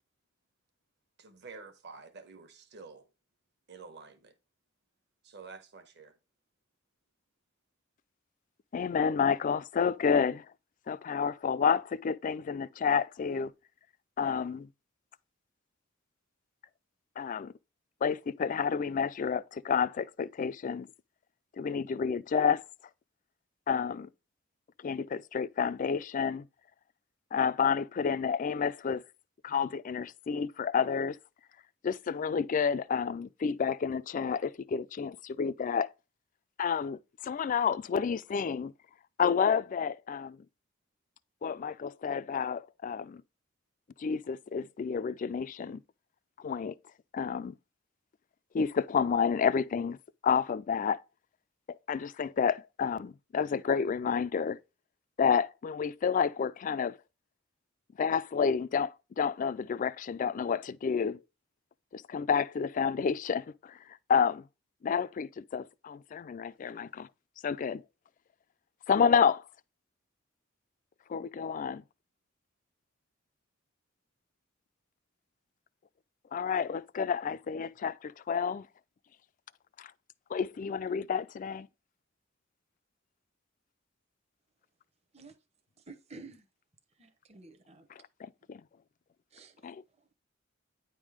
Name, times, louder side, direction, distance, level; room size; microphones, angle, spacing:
voice 1, 1.2-3.1 3.7-4.3 5.2-6.1, right 4 dB, 55° right, 1.2 m, -49 dB
voice 2, 8.7-10.4 10.9-13.5 14.2-14.7 17.2-17.5 18.0-20.9 21.6-22.6 23.7-24.1 24.8-26.4 27.3-29.0 29.4-31.2 31.8-35.9 36.6-38.7 39.2-40.4 41.4-43.2 44.0-45.8 46.4-46.7 47.1-47.5 48.5-50.0 50.2-51.0 51.7-54.6 55.2-57.0 58.0-61.2 61.9-63.8 64.1-64.4 64.8-67.1 67.4-67.8 68.9-69.4 71.1-71.8 76.3-78.7 79.8-79.9 80.3-81.7 88.5-88.6 89.6-89.8, left 6 dB, 40° left, 0.3 m, -30 dB
voice 3, 85.8-86.5 87.0-87.9 89.3-90.1, right 3 dB, 30° right, 0.8 m, -52 dB
9.5 x 3.6 x 4.9 m
head